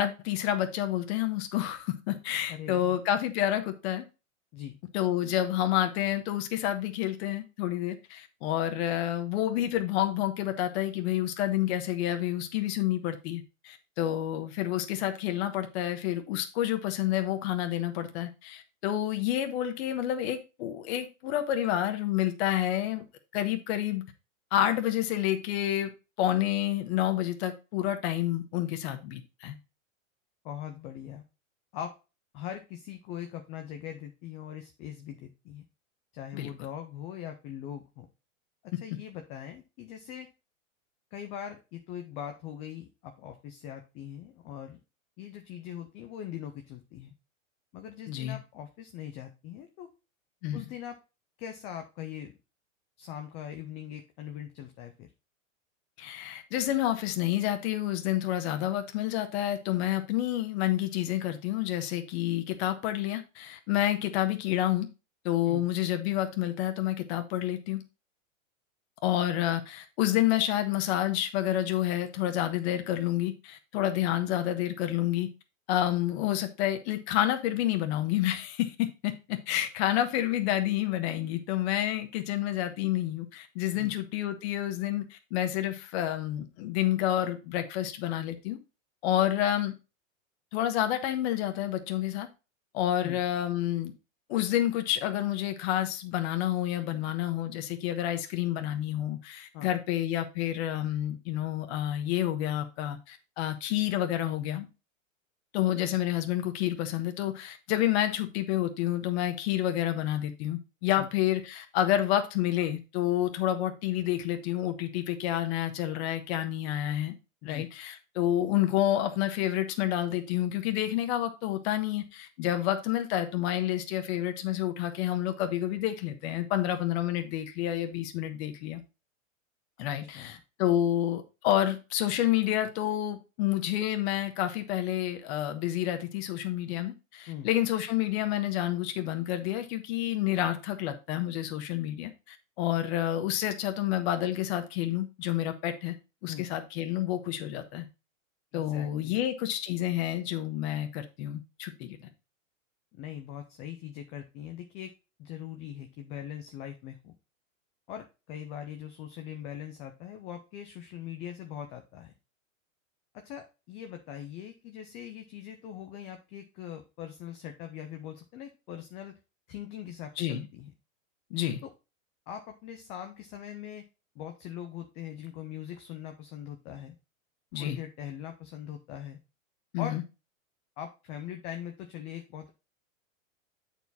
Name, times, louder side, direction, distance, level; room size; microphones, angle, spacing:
voice 1, 0.0-4.0 4.9-23.0 23.3-24.0 24.5-25.9 26.2-29.6 36.3-36.5 48.1-48.4 50.4-50.6 56.0-64.9 65.2-67.8 69.0-75.3 75.7-88.6 89.0-89.7 90.5-92.3 92.7-93.9 94.3-104.7 105.5-117.1 117.4-128.8 129.8-145.9 146.2-147.9 148.5-152.0 170.2-170.5 171.3-171.6 177.5-177.8 179.7-180.0, left 13 dB, 50° left, 1.3 m, -29 dB
voice 2, 2.5-3.0 4.5-4.8 30.4-31.2 31.7-31.9 32.3-35.6 36.1-38.1 38.6-40.3 41.1-44.8 45.2-47.1 47.7-49.9 50.5-51.0 51.4-52.3 53.0-55.1 65.5-65.7 83.7-84.0 93.0-93.2 99.5-99.7 111.0-111.1 117.4-117.7 130.0-130.4 137.3-137.5 146.3-146.5 148.5-149.2 152.9-154.9 155.2-157.1 157.9-162.1 163.1-169.1 169.5-170.7 171.6-171.7 172.3-173.8 174.2-177.0 177.5-179.2 179.8-180.0 180.8-182.5, left 10 dB, 20° left, 0.3 m, -41 dB
8.0 x 4.7 x 4.0 m
hypercardioid pair, 130°, 41 cm